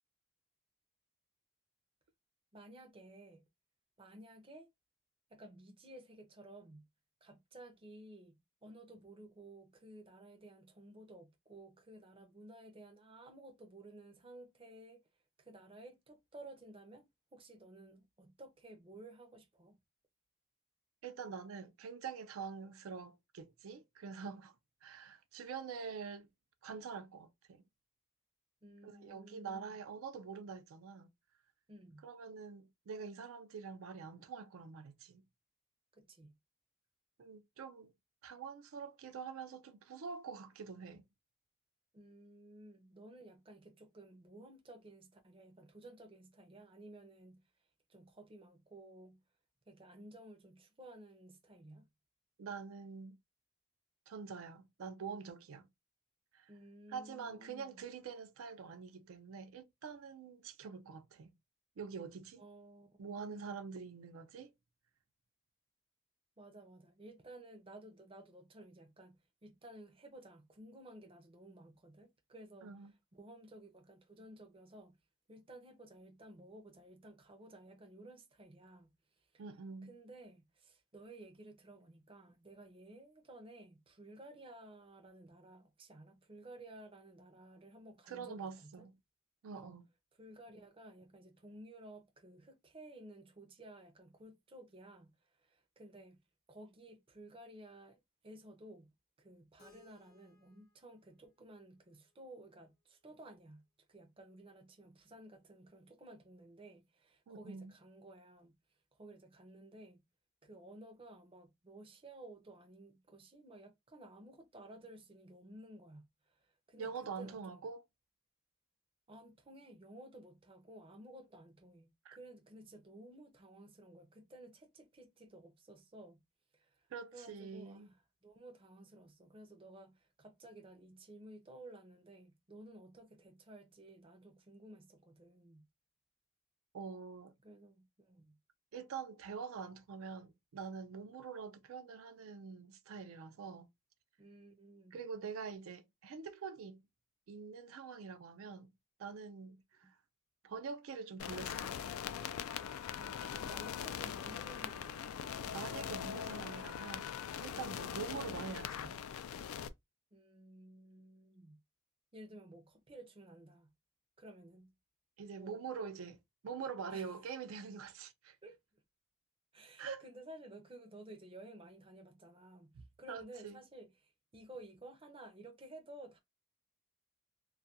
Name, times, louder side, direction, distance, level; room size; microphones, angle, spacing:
voice 1, 2.5-3.4 4.0-4.7 5.3-6.9 7.2-15.1 15.4-19.8 28.6-29.7 31.7-32.1 35.9-36.4 41.9-47.4 47.9-49.2 49.7-51.9 56.5-57.8 62.4-63.4 66.4-75.0 75.3-78.9 79.2-79.4 79.8-88.9 89.5-89.8 90.2-96.2 96.5-98.9 99.2-108.5 108.9-110.0 110.4-117.6 119.1-126.2 126.5-126.9 127.1-135.7 137.4-138.4 144.2-145.0 149.8-149.9 153.0-155.2 160.1-161.6 162.1-163.7 164.2-164.7 165.4-165.6 166.9-167.1 168.4-168.6 169.5-176.2, right 1 dB, 25° right, 0.5 m, -55 dB
voice 2, 21.0-24.5 24.8-26.3 26.6-27.6 28.8-31.1 32.0-35.2 37.2-37.9 38.2-41.0 52.4-53.2 54.1-55.7 56.3-56.5 56.9-61.3 61.8-62.4 63.0-64.5 72.6-72.9 79.4-79.9 88.1-88.9 89.4-89.8 107.3-107.7 116.8-117.8 122.1-122.2 126.9-127.9 136.7-137.3 138.7-143.7 144.9-146.8 147.3-148.7 149.0-150.0 150.4-151.8 155.4-157.1 157.4-159.1 165.2-166.2 166.4-168.4 169.8-170.0 172.8-173.6, right 5 dB, 75° right, 0.4 m, -45 dB
Keyboard (musical), 99.6-102.5, left 5 dB, 45° left, 0.7 m, -68 dB
sound 1, 151.2-159.7, left 8 dB, 80° left, 0.3 m, -41 dB
2.3 x 2.2 x 2.6 m
head